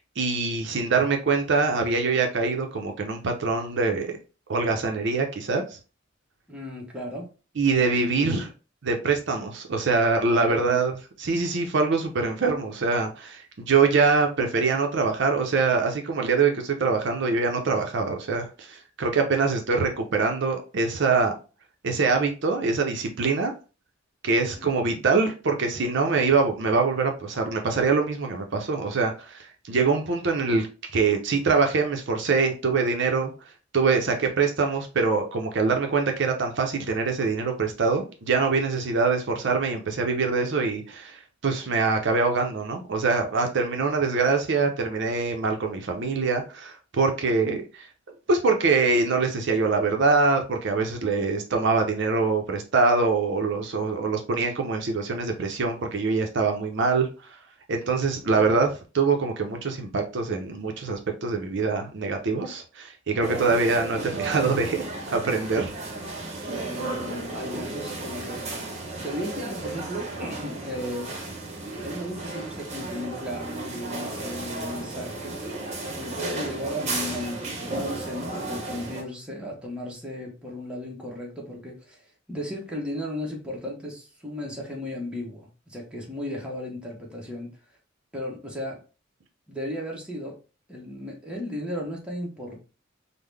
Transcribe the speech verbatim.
y sin darme cuenta había yo ya caído como que en un patrón de holgazanería quizás, Mm, claro. y de vivir de préstamos. O sea, la verdad, sí, sí, sí, fue algo súper enfermo. O sea, yo ya prefería no trabajar. O sea, así como el día de hoy que estoy trabajando, yo ya no trabajaba. O sea, creo que apenas estoy recuperando esa, ese hábito, esa disciplina que es como vital, porque si no me iba, me va a volver a pasar, me pasaría lo mismo que me pasó. O sea, llegó un punto en el que sí trabajé, me esforcé, tuve dinero, tuve, saqué préstamos, pero como que al darme cuenta que era tan fácil tener ese dinero prestado, ya no vi necesidad de esforzarme y empecé a vivir de eso y pues me acabé ahogando, ¿no? O sea, ah, terminó una desgracia, terminé mal con mi familia, porque pues porque no les decía yo la verdad, porque a veces les tomaba dinero prestado o los, o, o los ponía como en situaciones de presión porque yo ya estaba muy mal. Entonces, la verdad, tuvo como que muchos impactos en muchos aspectos de mi vida negativos y creo que todavía no he terminado de aprender. Excelente, por ejemplo, eh, a mí me gusta siempre ser como muy claro, y hacer un mensaje, llegar a tomarse, ¿no? A confundirse, a tomarse por un lado incorrecto, porque decir que el dinero no es importante es un mensaje muy ambiguo, o sea, que es muy dejado a la interpretación, pero, o sea, debería haber sido, el, me- el dinero no es tan importante,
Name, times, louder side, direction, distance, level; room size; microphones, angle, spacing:
voice 1, 0.2-4.2 4.5-5.8 7.6-8.5 8.8-21.4 21.8-23.5 24.2-30.7 30.9-33.3 33.7-47.9 48.3-57.1 57.7-65.7 66.2-66.5, right 4 dB, 60° right, 0.5 m, -24 dB
voice 2, 6.5-7.3 8.0-8.5 10.3-10.8 24.5-25.0 58.2-58.7 63.2-63.5 66.5-68.6 68.9-71.1 71.8-75.4 75.9-87.5 88.1-88.8 89.5-90.4 90.7-92.6, left 1 dB, 5° right, 0.9 m, -35 dB
sound 1, 63.2-79.0, right 2 dB, 35° right, 0.9 m, -34 dB
3.6 x 2.0 x 3.2 m
head